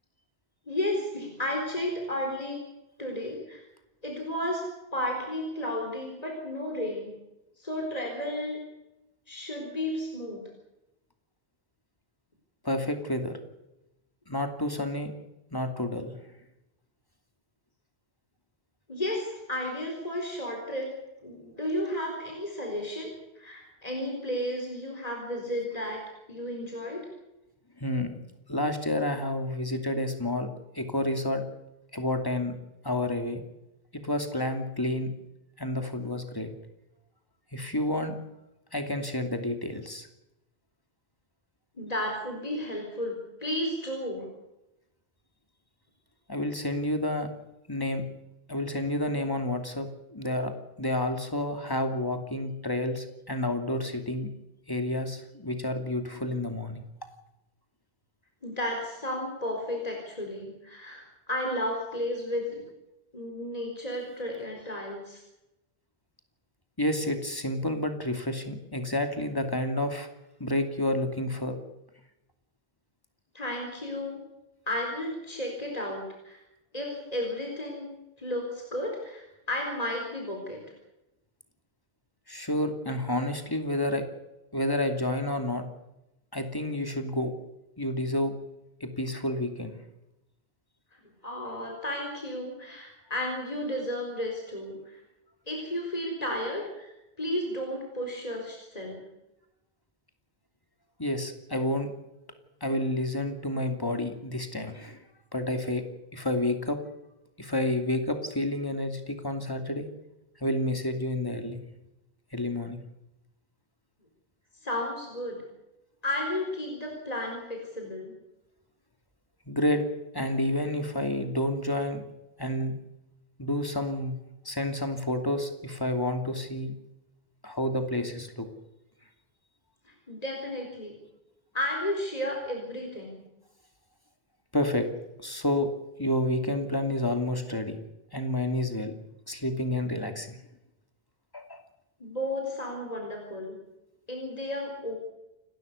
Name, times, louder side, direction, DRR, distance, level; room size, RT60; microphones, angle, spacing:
voice 1, 0.7-2.6 3.0-3.6 4.0-4.6 4.9-7.1 7.6-8.6 9.3-10.4 18.9-20.9 21.2-27.1 41.8-44.3 58.4-62.6 63.1-65.2 73.3-74.2 74.7-76.4 76.7-77.9 78.2-80.6 91.2-95.0 95.5-99.0 114.6-115.4 116.0-118.1 129.8-130.9 131.5-133.2 142.0-143.6 144.1-144.9, left 1 dB, 40° left, 1 dB, 4.5 m, -33 dB
voice 2, 12.6-13.4 14.3-15.1 15.5-16.2 27.8-28.2 28.5-30.5 30.7-31.5 31.9-32.6 32.8-33.4 33.9-35.1 35.6-36.5 37.5-38.2 38.7-40.1 46.3-47.3 47.7-48.1 48.5-54.3 54.7-56.8 66.8-70.1 70.4-71.6 82.3-84.1 84.5-85.7 86.3-87.3 87.8-88.4 88.8-89.8 101.0-101.9 102.6-105.0 105.3-105.9 106.1-106.8 107.4-109.9 110.4-111.6 112.3-112.8 119.5-119.9 120.1-122.0 122.4-122.8 123.4-124.2 124.4-126.7 127.4-128.5 134.5-134.9 135.2-135.7 136.0-137.8 138.1-138.9 139.3-140.4 141.3-141.6, left 1 dB, 20° left, 6 dB, 2.8 m, -29 dB
29.0 x 13.0 x 8.3 m, 0.93 s
omnidirectional pair, 1.1 m